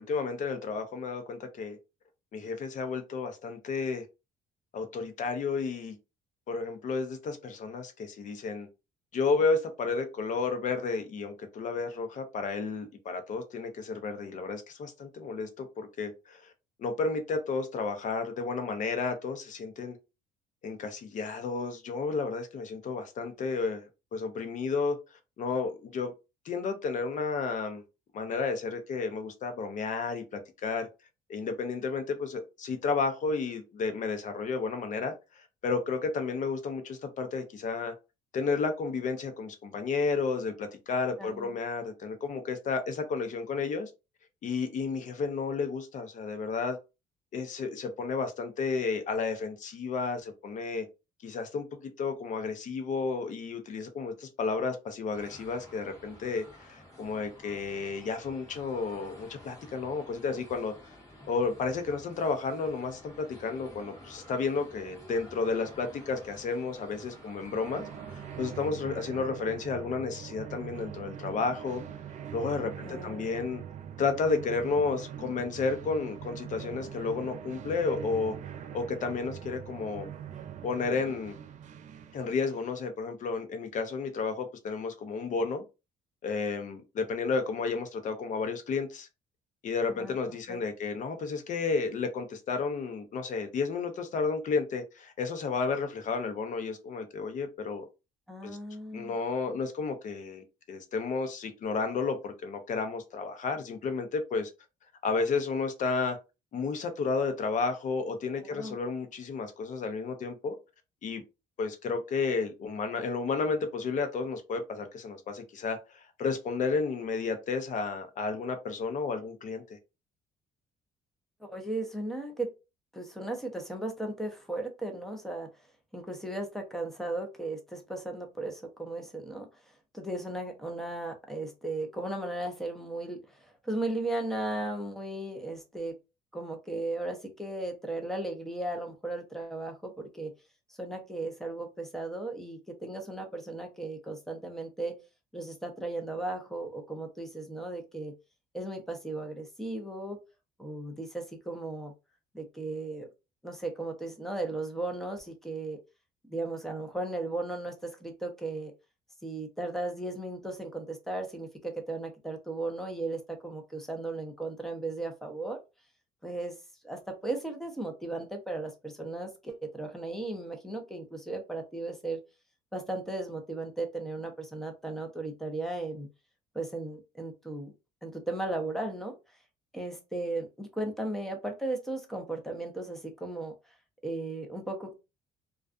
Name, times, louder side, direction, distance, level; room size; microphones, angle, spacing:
voice 1, 0.0-1.8 2.3-4.0 4.7-6.0 6.5-8.7 9.1-16.5 16.8-20.0 20.6-23.9 24.1-25.0 25.4-26.1 26.4-27.8 28.1-30.2 30.6-30.9 31.3-37.9 38.3-43.9 44.4-46.8 47.3-50.9 51.2-60.7 61.3-71.8 72.3-73.6 74.0-78.4 78.7-80.1 80.6-81.4 82.1-85.6 86.2-89.1 89.6-97.9 98.4-98.6 98.9-104.5 105.0-106.2 106.5-110.6 111.0-111.2 111.6-119.8, left 4 dB, 50° left, 0.7 m, -32 dB
voice 2, 41.2-41.5 69.1-69.3 72.8-73.4 89.9-90.2 90.5-90.6 98.3-99.2 108.5-108.8 121.4-122.5 122.9-125.5 125.9-129.5 129.9-136.0 136.3-140.3 140.8-145.0 145.3-148.1 148.5-150.2 150.6-151.9 152.3-153.1 153.4-155.8 156.3-158.7 159.2-165.6 166.2-166.6 166.8-172.2 172.7-176.1 176.5-177.7 178.0-179.2 179.7-183.5 184.0-185.0, right 2 dB, ahead, 0.7 m, -36 dB
sound 1, 55.1-68.7, left 1 dB, 20° left, 1.2 m, -51 dB
sound 2, 67.0-82.8, right 9 dB, 45° right, 0.4 m, -43 dB
2.4 x 2.2 x 2.4 m
cardioid pair, 110°, 17 cm